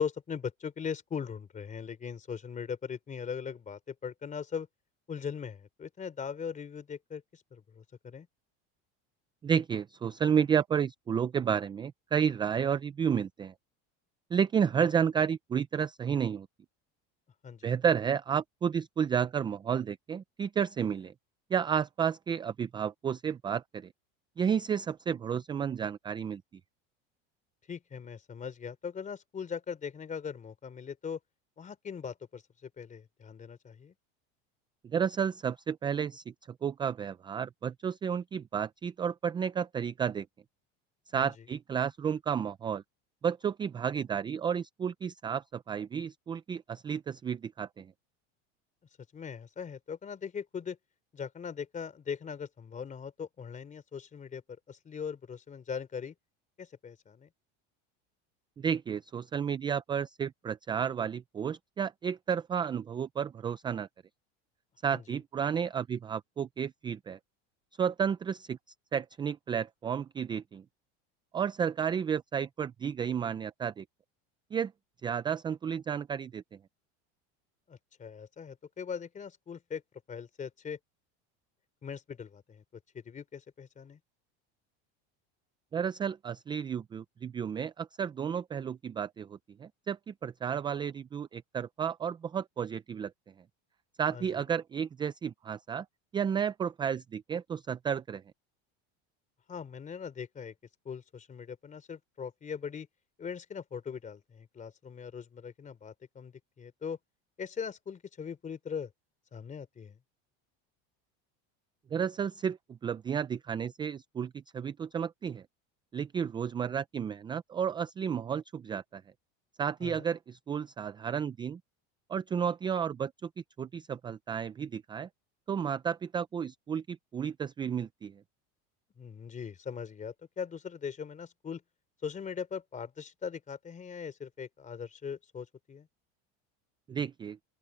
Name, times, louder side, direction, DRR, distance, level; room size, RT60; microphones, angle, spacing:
voice 1, 0.0-4.7 5.1-8.3 17.4-17.8 27.7-31.2 31.6-33.9 41.1-41.3 49.1-50.8 51.1-54.4 54.7-56.1 56.6-57.3 64.9-65.2 77.7-79.8 80.1-80.8 81.8-82.6 82.9-84.0 94.1-94.4 99.5-100.5 100.9-102.9 103.2-107.0 107.4-108.9 109.3-110.0 119.8-120.1 129.0-131.6 132.0-135.9, left 6 dB, 25° left, 3.4 m, -40 dB
voice 2, 9.4-13.5 14.3-16.5 17.6-21.1 21.5-23.9 24.4-26.4 34.8-36.3 36.6-40.3 41.1-42.8 43.2-47.9 58.6-63.9 64.8-67.2 67.8-68.6 68.9-70.6 71.3-73.8 74.5-74.7 75.0-76.4 85.7-93.1 94.0-95.9 96.1-98.2 111.9-115.4 115.9-119.0 119.6-121.6 122.1-123.3 123.6-125.1 125.5-128.1 136.9-137.4, right 7 dB, 15° right, 0.3 m, -32 dB
open air
cardioid pair, 140°, 32 cm